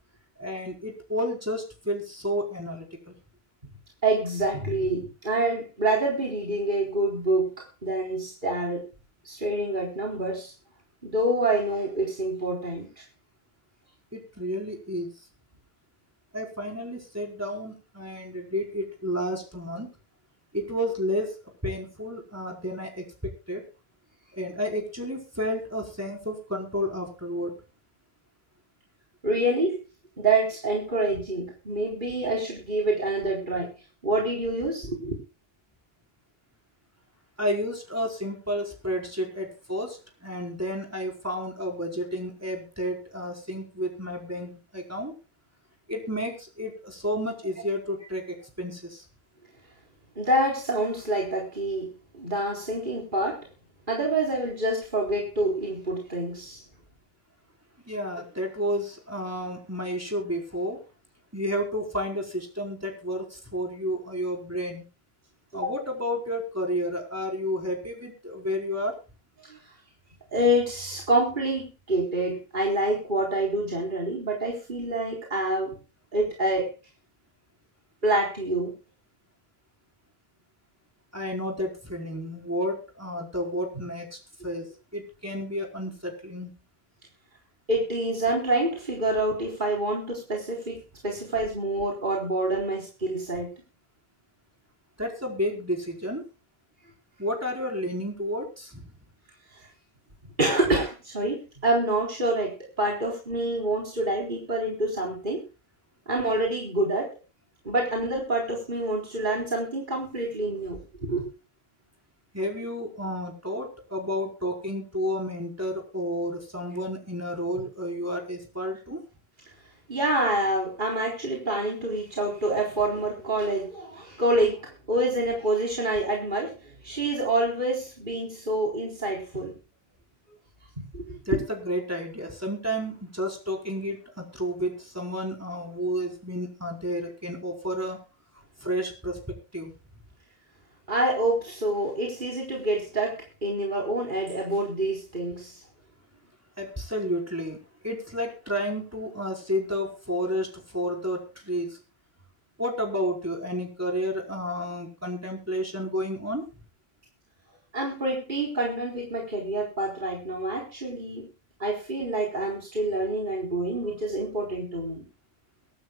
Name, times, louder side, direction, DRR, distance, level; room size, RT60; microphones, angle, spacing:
voice 1, 0.4-3.1 14.1-15.1 16.3-19.9 20.5-21.4 21.6-23.7 24.3-27.5 37.4-45.1 45.9-49.0 57.9-60.8 61.3-64.9 65.5-69.0 81.1-86.5 95.0-96.2 97.2-98.9 112.3-119.0 131.3-138.0 138.6-139.2 139.5-139.7 146.6-151.8 152.6-156.4, equal, 15° right, 1 dB, 4.7 m, -31 dB
voice 2, 4.0-8.9 9.2-10.5 11.0-13.0 29.2-29.8 30.2-33.7 34.0-35.1 50.2-53.5 53.9-56.6 65.5-65.7 69.4-69.6 70.3-75.8 76.1-76.7 78.0-78.8 87.7-93.5 99.5-99.7 100.4-105.4 106.1-107.1 107.6-111.3 119.9-129.6 130.8-131.2 140.9-145.6 157.7-161.3 161.6-165.0, right 1 dB, 50° right, -1 dB, 4.4 m, -27 dB
23.0 x 13.0 x 2.4 m, 0.32 s
omnidirectional pair, 1.0 m